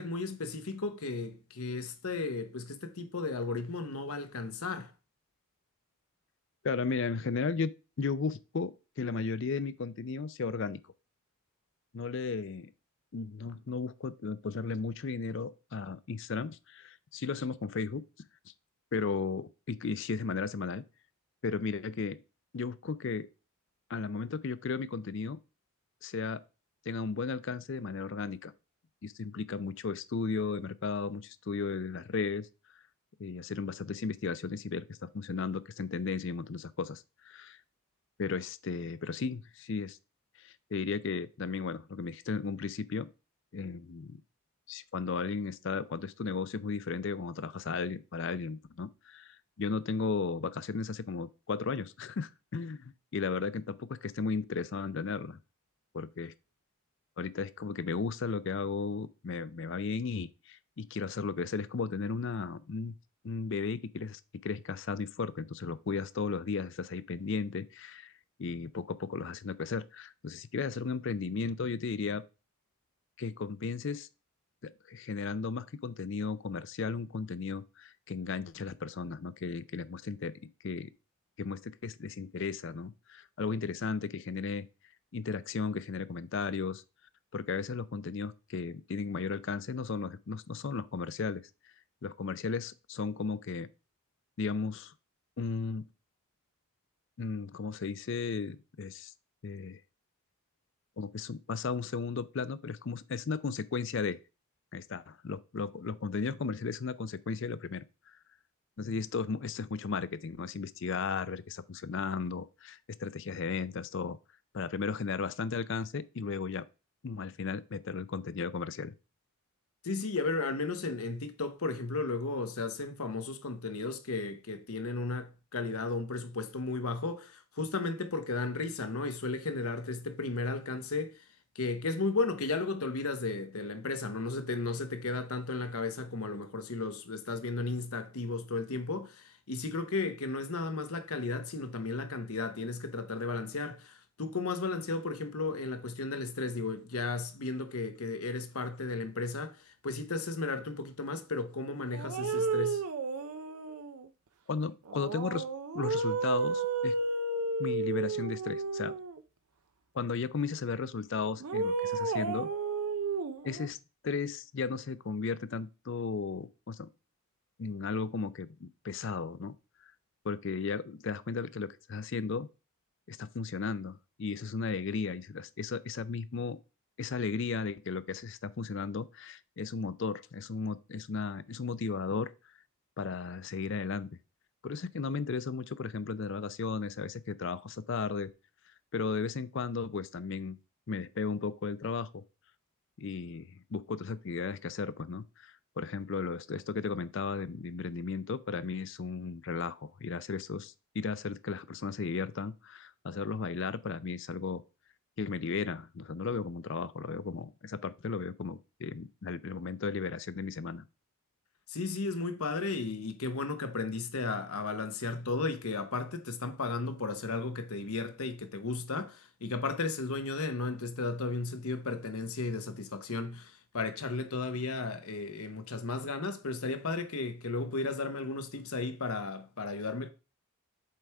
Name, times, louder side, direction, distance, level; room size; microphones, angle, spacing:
voice 1, 0.0-4.9 119.8-131.2 131.5-152.8 211.7-230.1, left 3 dB, 80° left, 1.0 m, -34 dB
voice 2, 6.6-7.7 8.0-10.8 11.9-12.7 13.1-18.0 18.9-20.8 21.4-22.2 22.5-23.3 23.9-25.4 26.0-26.4 26.9-28.5 29.0-32.5 33.2-37.6 38.2-40.0 40.4-43.1 43.5-44.2 44.7-55.4 55.9-56.3 57.2-62.9 63.2-68.1 68.4-72.2 73.2-74.1 74.6-80.3 80.6-80.9 81.4-84.7 85.1-86.8 87.3-91.4 92.0-93.7 94.4-94.9 95.4-95.9 97.2-99.1 99.4-99.8 101.0-104.2 104.7-108.1 108.8-114.2 114.5-116.6 117.0-118.9 154.5-155.5 155.7-156.9 157.6-158.9 159.9-162.5 163.4-163.8 164.0-166.9 167.6-169.5 170.2-172.5 173.1-176.6 177.0-182.3 183.0-184.1 184.6-188.3 188.9-190.6 190.9-192.2 193.0-204.6 205.2-210.8, left 5 dB, 55° left, 0.4 m, -35 dB
sound 1, 151.9-154.1 154.9-159.2 161.4-163.7, right 3 dB, 85° right, 0.7 m, -32 dB
7.5 x 4.9 x 3.4 m
head